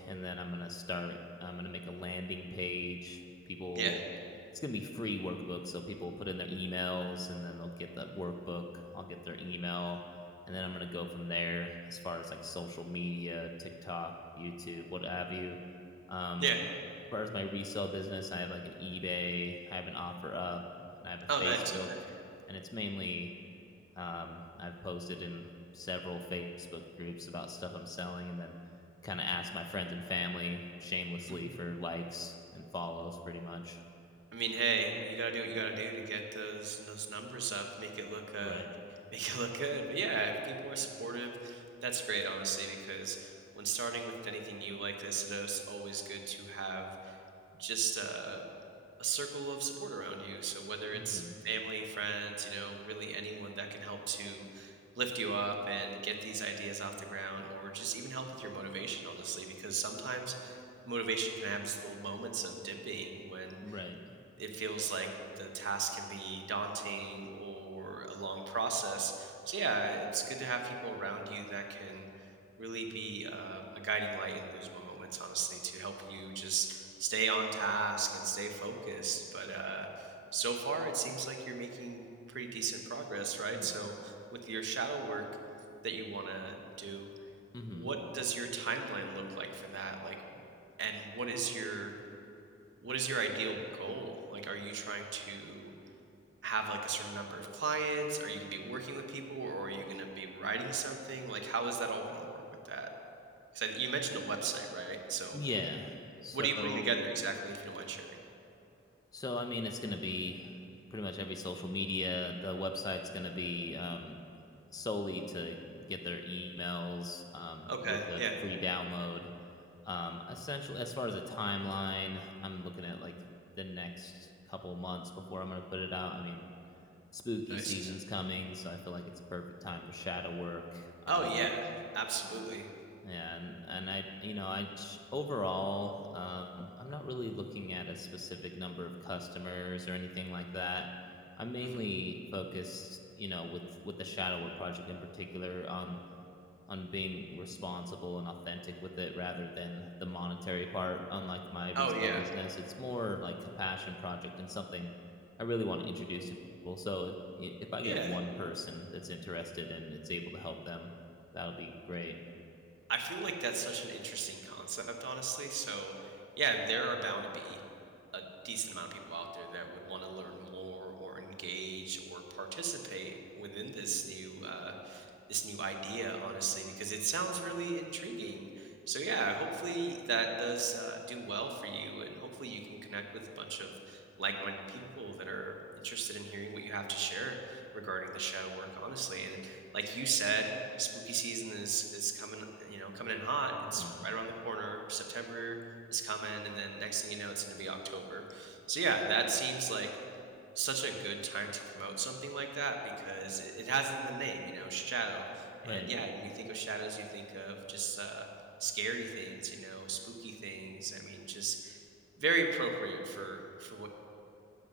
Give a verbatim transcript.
and then I'm gonna start. I'm gonna make a landing page. Yeah. People, it's gonna be free workbook, so people put in their emails, and then they'll get that workbook. I'll get their email, and then I'm gonna go from there as far as like social media, TikTok, YouTube, what have you. Um, Yeah. as far as my resale business, I have like an eBay, I have an OfferUp, and I have a Oh, nice. Facebook, and it's mainly um, I've posted in several Facebook groups about stuff I'm selling, and then kind of ask my friends and family shamelessly for likes and follows, pretty much. I mean, hey, you gotta do what you gotta do to get those those numbers up, make it look uh, Right. make it look good. But yeah, if people are supportive, that's great, honestly, because when starting with anything new like this, it's always good to have just a, a circle of support around you. So whether it's hmm family, friends, you know, really anyone that can help to lift you up and get these ideas off the ground, or just even help with your motivation, honestly, because sometimes motivation can have these little moments of dipping when Right. it feels like the task can be daunting or a long process. So yeah, it's good to have people around you that can really be uh, a guiding light in those moments, honestly, to help you just stay on task and stay focused. But uh, so far, it seems like you're making pretty decent progress, right? So with your shadow work that you want to do, hmm what does your timeline look like for that? Like, and what is your what is your ideal goal? Like, are you trying to have like a certain number of clients? Are you gonna be working with people, or are you gonna be writing something? Like, how is that all gonna work with that? Because you mentioned a website, right? So, Yeah. what are you putting So together exactly, if you don't mind sharing? So I mean, it's gonna be pretty much every social media. The website's gonna be um, solely to get their emails um, Okay, with a yeah, free download. Um, essentially, as far as a timeline, I'm looking at like the next couple of months before I'm gonna put it out. I mean, spooky nice. season's coming, so I feel like it's a perfect time for shadow work. Oh yeah, Um, absolutely. and and I, you know, I overall, um, I'm not really looking at a specific number of customers or anything like that. I'm mainly focused, you know, with with the shadow work project in particular on on being responsible and authentic with it rather than the monetary part. Unlike my Oh resale yeah, business, it's more like a passion project and something I really want to introduce to people. So i- if I get yeah. one person that's interested and it's able to help them, that'll be great. I feel like that's such an interesting concept, honestly. So, yeah, there are bound to be a decent amount of people out there that would want to learn more or engage or participate within this new uh, this new idea, honestly, because it sounds really intriguing. So, yeah, hopefully that does uh, do well for you, and hopefully you can connect with a bunch of like-minded people that are interested in hearing what you have to share regarding the shadow work, honestly. And like you said, spooky season is is coming, you know, coming in hot. It's right around the corner. September is coming, and then next thing you know, it's going to be October. So yeah, that seems like such a good time to promote something like that because it, it has it in the name, you know, shadow. And Right. yeah, when you think of shadows, you think of just uh, scary things, you know, spooky things. I mean, just very appropriate for for what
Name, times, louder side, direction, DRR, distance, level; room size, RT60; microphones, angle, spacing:
voice 1, 0.0-4.0 4.6-10.0 10.5-15.6 16.1-16.5 17.1-21.9 22.5-23.3 24.0-25.5 25.7-28.5 29.0-33.8 38.4-38.7 50.9-51.3 63.6-64.0 83.5-83.8 87.5-87.9 105.3-106.9 109.1-110.6 110.9-114.2 114.7-119.3 119.8-123.1 123.6-126.5 127.1-131.3 133.0-140.9 141.4-146.0 146.7-154.9 155.4-156.4 156.6-160.9 161.3-162.1 193.8-194.1 205.6-205.9, left 2 dB, 20° left, 6 dB, 0.4 m, -39 dB
voice 2, 21.3-21.6 34.3-38.6 39.1-47.2 47.6-48.4 49.0-60.6 60.9-63.8 64.4-65.1 65.4-72.3 72.6-82.0 82.3-85.2 85.8-87.1 87.7-90.4 90.8-92.0 92.8-95.7 96.4-102.9 103.5-105.4 106.3-108.1 117.7-118.4 127.5-127.9 131.1-131.7 131.9-132.7 141.6-141.8 151.7-152.3 157.8-158.2 162.9-167.6 168.1-183.0 183.4-190.5 190.8-195.6 195.9-199.9 200.6-208.3 208.6-211.8 212.2-213.9, right 5 dB, 70° right, 5 dB, 0.8 m, -37 dB
10.5 x 5.4 x 6.0 m, 2.7 s
head